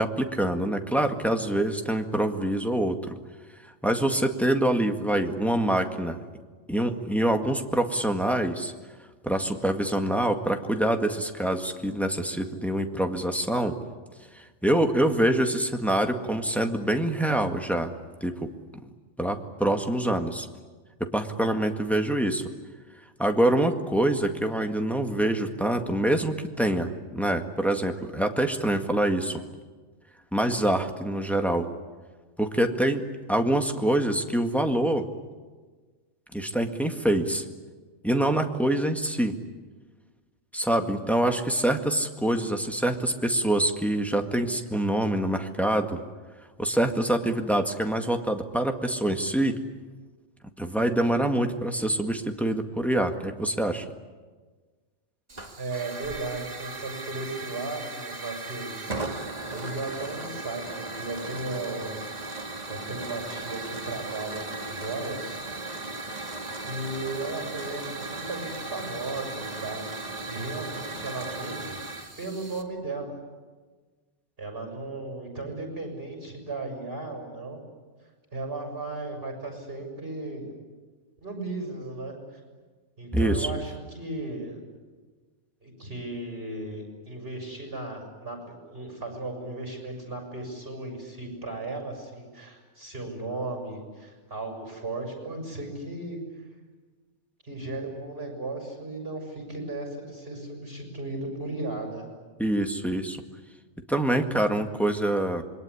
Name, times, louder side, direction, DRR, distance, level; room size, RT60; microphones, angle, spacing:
voice 1, 0.0-3.2 3.6-6.2 6.7-8.7 9.2-13.8 14.3-17.9 18.2-18.5 18.8-18.9 19.2-20.5 21.0-22.4 23.2-29.4 30.3-31.7 32.4-35.1 36.3-37.4 38.0-39.4 40.5-46.0 46.6-49.6 50.6-53.9 83.1-83.5 102.4-103.2 103.9-105.4, right 1 dB, ahead, 4 dB, 1.8 m, -25 dB
Hiss / Fire, 55.3-72.6, right 2 dB, 35° right, 2.4 m, -37 dB
voice 2, 55.6-61.9 62.3-62.4 62.7-65.4 66.6-69.9 70.3-71.7 72.2-73.2 74.4-77.6 78.3-80.5 81.2-82.1 83.0-84.6 85.6-88.4 88.6-96.2 97.4-102.1, right 2 dB, 50° right, 3 dB, 7.2 m, -36 dB
27.0 x 22.0 x 9.9 m, 1.4 s
omnidirectional pair, 1.3 m